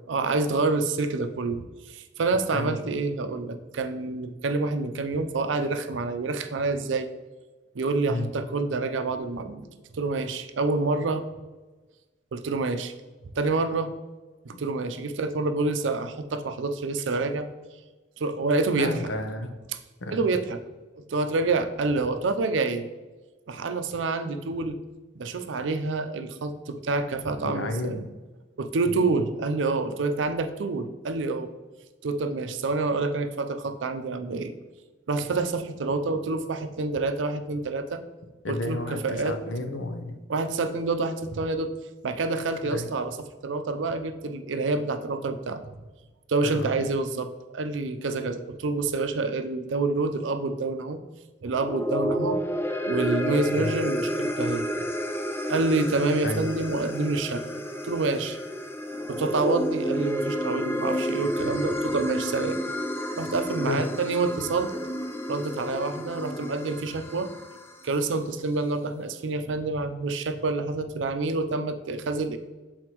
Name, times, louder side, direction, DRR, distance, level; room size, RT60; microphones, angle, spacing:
voice 1, 0.1-7.1 7.7-9.7 9.9-11.2 12.3-12.9 13.4-13.9 14.5-17.5 18.2-19.0 19.7-19.8 20.1-20.6 21.0-22.9 23.5-24.8 25.2-28.0 28.6-31.5 32.0-34.5 35.1-38.0 38.5-39.4 40.3-41.7 42.0-45.6 46.3-51.0 51.4-52.4 52.9-54.7 55.5-58.4 59.1-62.6 63.2-64.7 65.3-67.3 67.8-72.4, right 3 dB, 90° right, 9 dB, 0.5 m, -27 dB
voice 2, 18.8-19.5 20.0-20.3 27.4-28.1 28.9-29.0 38.4-40.2 42.7-42.9 46.4-46.7 53.5-53.7 56.2-56.4 63.6-63.8, left 2 dB, 85° left, 6 dB, 0.7 m, -31 dB
sound 1, 51.5-68.0, equal, 10° left, 0.4 m, -30 dB
7.7 x 4.2 x 3.0 m, 1.2 s
head